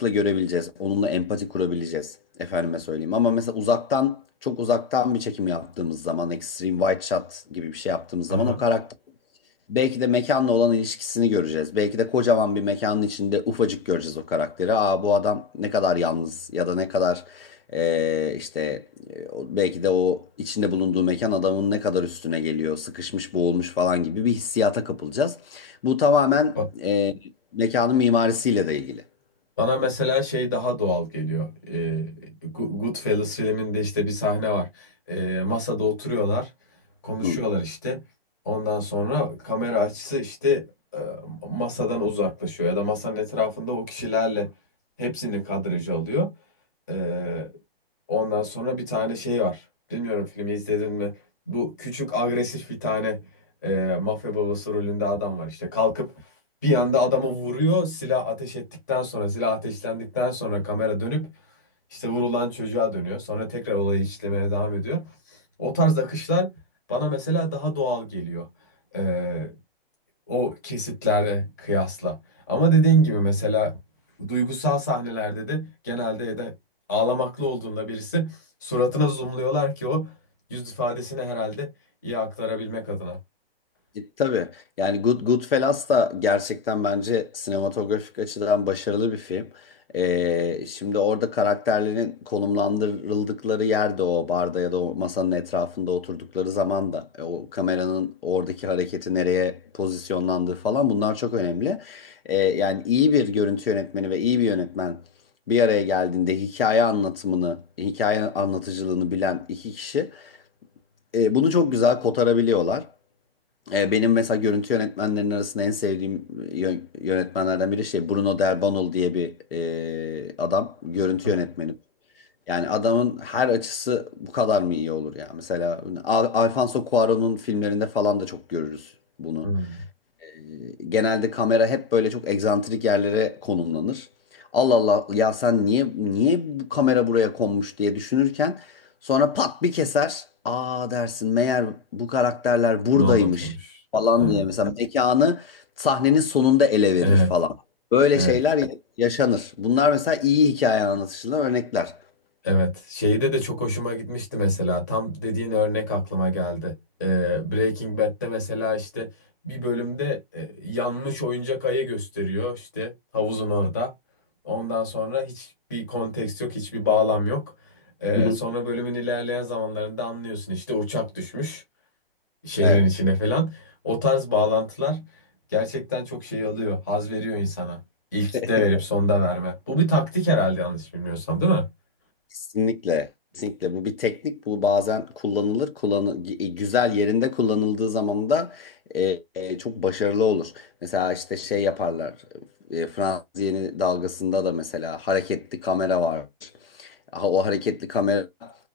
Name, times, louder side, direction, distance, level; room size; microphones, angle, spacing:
voice 1, 0.0-8.9 9.7-27.1 27.5-29.0 37.2-37.4 84.0-89.5 89.9-105.0 105.5-110.3 111.1-112.9 113.7-121.7 122.5-128.9 129.2-129.5 130.2-134.1 134.5-138.7 139.0-143.5 143.9-147.5 147.9-152.0 168.1-168.4 172.6-172.8 178.3-178.7 182.3-183.1 183.4-192.2 192.7-196.5 196.8-198.5, left 6 dB, 70° left, 0.6 m, -24 dB
voice 2, 29.6-36.5 37.0-38.0 38.5-40.7 40.9-44.5 45.0-46.3 46.9-47.5 48.1-49.6 49.9-51.1 51.5-53.2 53.6-56.1 56.6-61.3 61.9-65.1 65.6-66.5 66.9-68.5 68.9-69.5 70.3-72.2 72.5-73.8 74.2-76.5 76.9-80.1 80.5-81.7 82.0-83.2 121.2-121.3 129.4-129.8 142.9-143.5 144.2-144.4 147.0-147.3 148.1-148.4 152.4-156.7 157.0-159.1 159.4-163.9 164.4-167.4 168.0-171.6 172.4-175.0 175.5-177.8 178.1-181.7, left 1 dB, 20° left, 0.7 m, -25 dB
2.9 x 2.2 x 2.5 m
hypercardioid pair, 170°, 30 cm